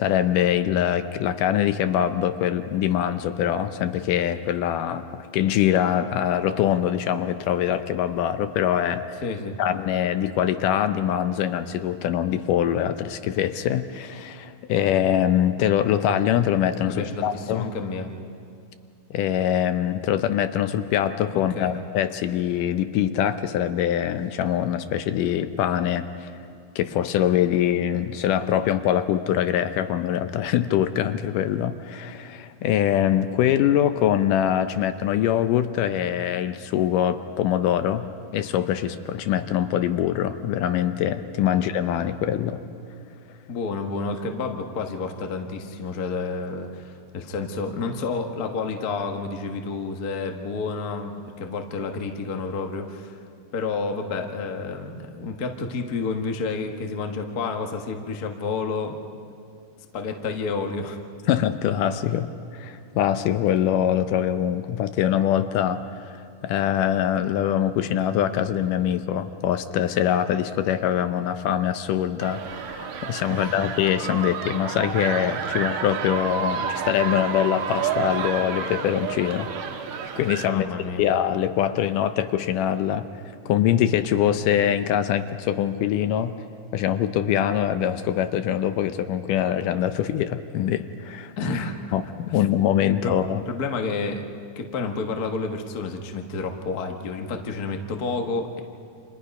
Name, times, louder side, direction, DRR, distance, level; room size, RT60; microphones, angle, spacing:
voice 1, 0.0-9.2 9.6-17.7 19.1-26.3 26.8-38.1 38.3-42.6 61.3-79.8 80.2-80.7 81.0-83.1 83.5-86.4 86.7-91.3 91.9-93.4, left 10 dB, 75° left, 10 dB, 2.2 m, -23 dB
voice 2, 9.2-9.5 16.8-18.1 21.3-21.7 43.5-53.2 53.5-59.0 59.9-61.4 73.3-73.5 80.4-81.0 91.4-91.7 92.3-92.4 92.9-93.2 93.5-94.2 94.5-98.6, left 4 dB, 60° left, 4 dB, 0.9 m, -30 dB
sound 1, 72.2-80.5, right 6 dB, 65° right, 2.3 m, -30 dB
29.5 x 26.5 x 5.3 m, 2.3 s
omnidirectional pair, 4.0 m